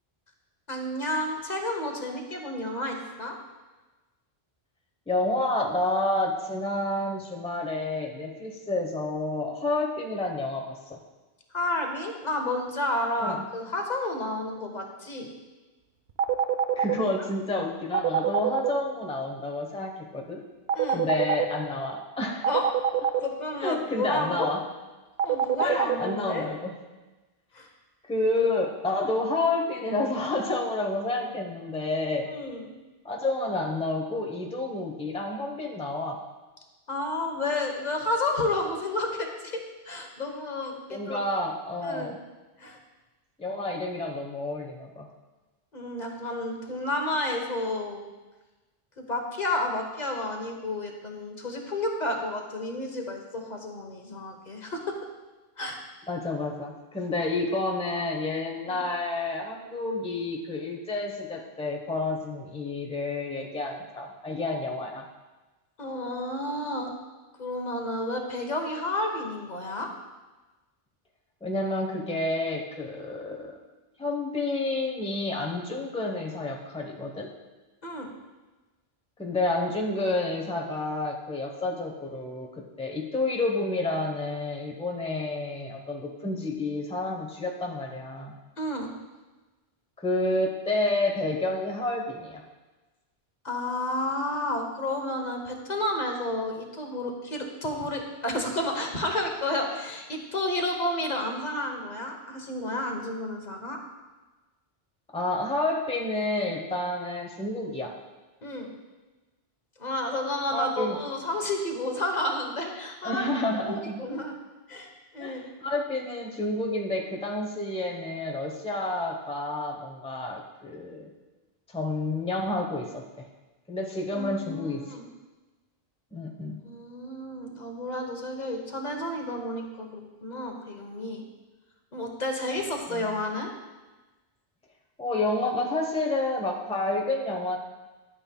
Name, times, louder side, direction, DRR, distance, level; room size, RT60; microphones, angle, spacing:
voice 1, 0.7-3.4 11.5-15.3 20.7-21.1 22.5-22.7 23.2-24.5 25.2-26.5 27.5-27.7 32.3-32.7 36.9-39.5 39.8-41.2 41.8-42.2 42.6-42.8 45.7-48.1 49.0-54.9 55.6-55.8 58.7-58.8 65.8-66.9 67.4-69.9 77.8-78.1 88.6-88.9 93.4-103.8 108.4-108.7 109.8-113.3 113.6-114.4 114.7-114.9 115.1-115.5 124.1-125.1 126.6-131.2 131.9-133.5, left 1 dB, 45° left, 2 dB, 1.2 m, -31 dB
voice 2, 5.1-11.0 13.2-13.4 16.8-20.4 20.9-22.5 23.6-24.6 25.6-26.7 28.1-32.3 33.0-36.2 40.9-42.2 43.4-45.1 56.1-65.0 71.4-73.6 74.0-77.3 79.2-82.5 82.8-88.3 90.0-92.4 105.1-107.9 110.5-111.0 113.0-114.0 115.2-121.1 121.7-123.0 123.7-124.8 126.1-126.6 132.9-133.1 135.0-137.6, left 2 dB, 5° left, 0 dB, 0.8 m, -29 dB
sound 1, 16.2-16.9 17.9-18.7 20.7-21.4 22.4-23.2 25.2-25.9, right 9 dB, 85° right, 0.9 m, -24 dB
11.5 x 8.6 x 2.3 m, 1.2 s
omnidirectional pair, 1.0 m